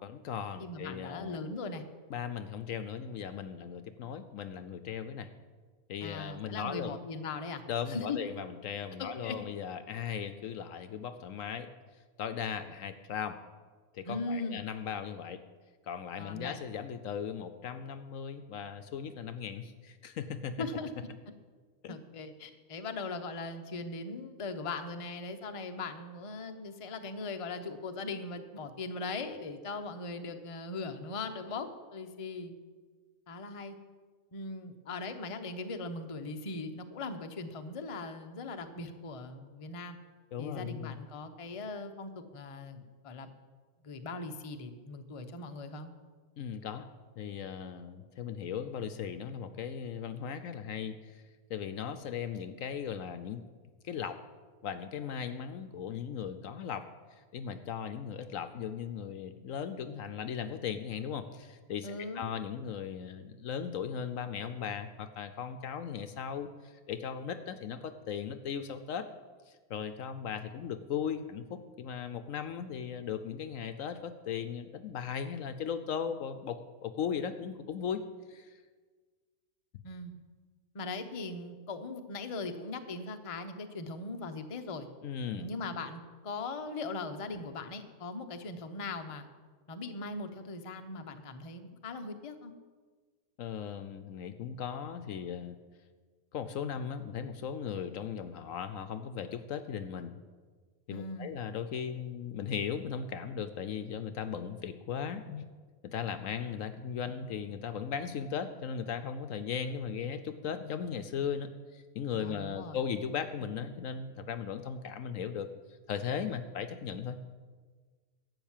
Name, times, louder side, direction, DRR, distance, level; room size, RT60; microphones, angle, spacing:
voice 1, 0.0-1.4 2.1-5.3 5.9-6.9 7.7-11.7 12.2-13.4 13.9-15.4 15.9-20.6 21.8-21.9 40.3-41.0 46.4-46.9 47.2-51.2 51.5-53.4 53.8-54.2 54.6-56.8 57.1-69.1 69.5-78.0 78.3-78.6 85.0-85.5 93.4-95.6 96.3-100.2 100.9-105.5 105.8-115.5 115.9-117.2, left 7 dB, 70° left, 10 dB, 1.0 m, -37 dB
voice 2, 0.6-1.8 6.0-7.6 7.9-8.2 9.0-9.4 14.0-14.6 16.2-16.6 20.6-20.9 21.9-32.5 33.3-33.7 34.3-40.0 40.4-43.3 43.8-45.9 61.8-62.3 79.8-80.2 80.7-84.9 85.4-89.3 89.7-92.5 100.9-101.3 112.2-112.8, left 3 dB, 30° left, 7 dB, 0.7 m, -39 dB
12.0 x 7.8 x 7.3 m, 1.5 s
omnidirectional pair, 1.6 m